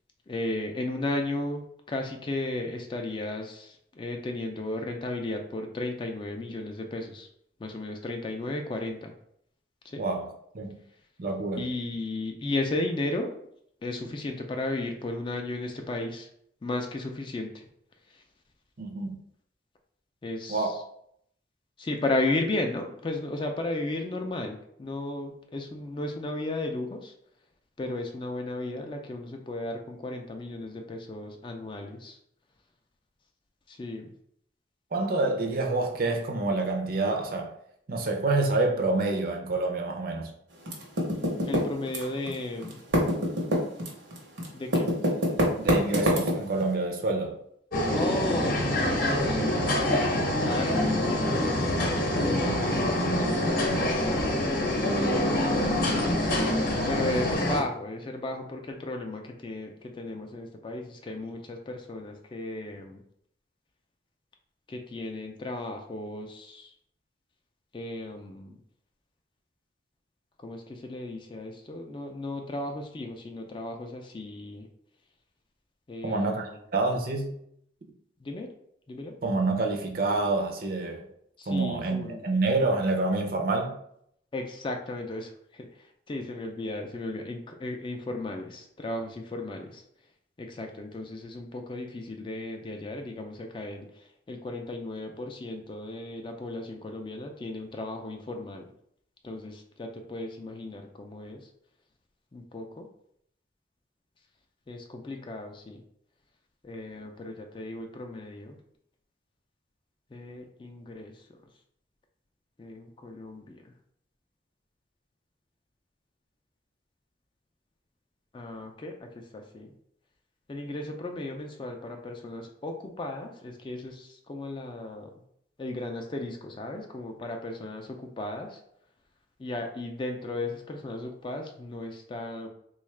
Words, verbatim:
Eh, en un año casi que estarías eh, teniendo rentabilidad por treinta y nueve millones de pesos, más o menos treinta y nueve cuarenta, ¿sí? Wow, locura. Y, y ese dinero es suficiente para vivir por un año en este país, más que suficiente. Wow. Es, sí, para vivir bien, ¿no? Pues, o sea, para vivir normal. No es un- no es una vida de lujos, pero es una buena vida la que uno se puede dar con cuarenta millones de pesos anuales. Sí. ¿Cuánto dirías vos que es como la cantidad, o sea, no sé, cuál es el salario promedio en Colombia más o menos? El promedio de, ¿de qué? De ingresos en Colombia, de sueldo. Oh, claro. Pero es bajo, debe ser bajo porque el problema que tiene, que tenemos en este país es que hay muchas personas que, que tienen trabajos, em, ¿cómo es que se le dice a esto? No, no trabajos fijos, sino trabajos así. Como no em, calificados, decís. dime, dímelo. Como no calificados, así de, como Sí, en, como, en negro, en la economía informal. exactamente eso. Sí, se me olvida, se me olvida. In- eh, informales, trabajos informales. Exacto, entonces es un poco difícil de, de hallar. Digamos acá el, el cuarenta y nueve por ciento de la población colombiana tiene un trabajo informal. Entonces ya te puedes imaginar cómo es un poco. Es complicado, sí. Eh, pero ya te digo el promedio de ingresos en Colombia. Ah, ok, aquí está, sí. El ingreso promedio mensual para personas ocupadas, es que eso es como la, el gran asterisco, ¿sabes? Como para personas ocupadas y, a- y dentro de esas personas ocupadas no está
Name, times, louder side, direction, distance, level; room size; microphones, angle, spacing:
voice 1, 0.3-7.3 7.6-9.1 9.8-10.0 11.6-13.4 13.8-16.3 16.6-17.7 18.1-18.2 20.2-20.8 21.8-27.1 27.8-32.2 33.7-34.1 41.5-42.8 44.5-44.9 47.9-49.7 50.3-54.6 56.9-63.0 64.7-66.7 67.7-68.6 70.4-74.7 75.9-76.6 78.2-78.5 78.9-79.1 81.4-82.2 84.3-89.8 90.4-98.6 99.2-101.5 102.3-102.9 104.7-105.8 106.6-108.6 110.1-111.4 112.6-113.7 118.3-119.7 120.5-125.1 125.6-128.6 129.4-132.5, left 2 dB, 25° left, 0.3 m, -35 dB
voice 2, 11.2-11.7 18.8-19.2 20.5-20.7 34.9-37.5 37.9-40.3 45.6-47.4 76.0-77.3 79.2-81.1 81.5-83.8, right 2 dB, 50° right, 0.5 m, -27 dB
Typing, 40.7-42.4 42.6-46.6, equal, 75° right, 0.8 m, -25 dB
sound 1, 47.7-57.6, left 1 dB, 50° left, 0.7 m, -26 dB
3.5 x 2.3 x 3.2 m
head